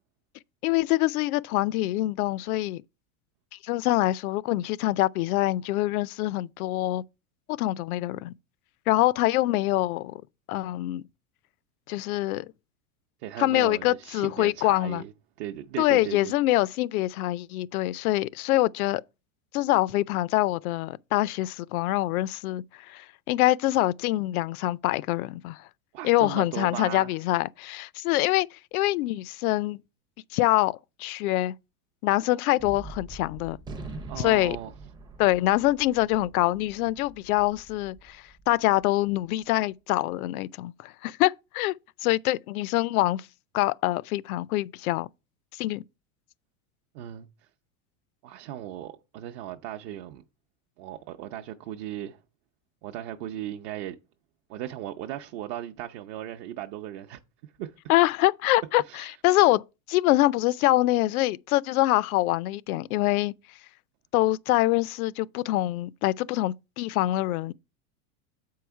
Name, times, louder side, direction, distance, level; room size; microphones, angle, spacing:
voice 1, 0.6-2.8 3.6-7.0 7.5-8.3 8.9-10.1 10.5-11.0 11.9-12.5 13.4-15.0 15.8-19.0 19.5-25.6 26.0-28.5 28.7-29.8 30.3-31.5 32.0-33.6 34.2-34.6 35.2-41.7 42.0-43.2 43.5-45.1 45.5-45.8 57.9-59.6 59.9-63.3 64.1-67.5, left 17 dB, 85° left, 0.5 m, -25 dB
voice 2, 13.2-15.1 15.4-16.3 25.9-27.1 34.1-34.7 46.9-47.3 48.2-50.2 50.8-52.2 52.8-54.0 54.5-57.8 58.9-59.1, right 12 dB, 55° right, 0.7 m, -37 dB
Gunshot gunfire, 32.6-39.2, right 3 dB, 10° right, 0.5 m, -44 dB
7.7 x 4.7 x 4.6 m
supercardioid pair, 145°, 42 cm